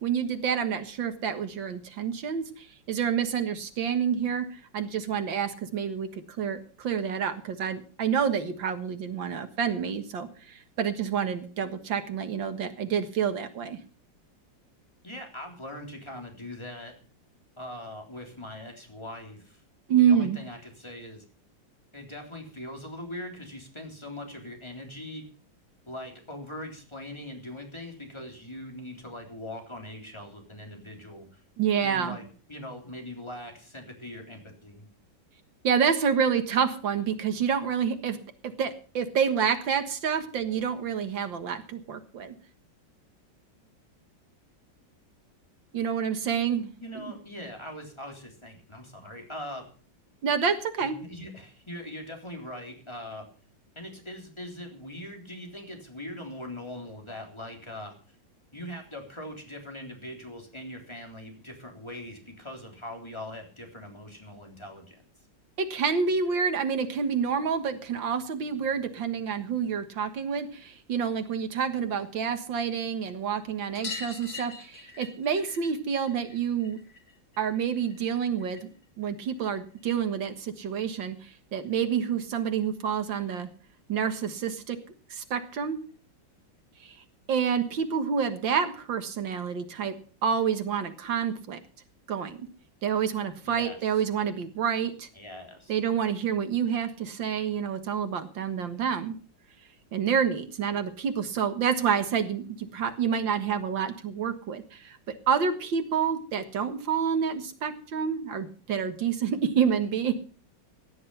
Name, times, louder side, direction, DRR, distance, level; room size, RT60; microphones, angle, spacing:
voice 1, 0.0-4.5 4.7-6.1 6.4-13.8 19.9-20.4 31.6-32.2 35.6-38.2 38.4-42.3 45.7-46.7 47.0-47.1 50.2-51.0 65.6-76.8 77.4-78.7 79.0-83.5 83.9-84.8 85.1-85.8 87.3-89.9 90.2-91.6 92.1-92.5 92.8-95.1 95.7-99.2 99.9-110.2, right 7 dB, 90° right, 8 dB, 2.3 m, -28 dB
voice 2, 15.0-16.9 17.6-19.6 20.0-21.2 21.9-25.3 25.9-31.4 31.8-34.9 46.3-46.5 46.8-49.7 50.8-53.3 53.8-58.0 58.5-65.0 93.4-94.1 95.1-95.8, left 1 dB, 15° left, 2 dB, 3.7 m, -41 dB
sound 1, 73.7-78.9 79.1-80.3 81.7-81.8 82.0-82.1 82.4-82.5 83.7-83.8 84.1-84.2 84.6-84.7 85.9-86.0 86.8-86.9, left 5 dB, 45° left, 2.1 m, -44 dB
16.5 x 10.0 x 5.6 m, 0.41 s
omnidirectional pair, 2.0 m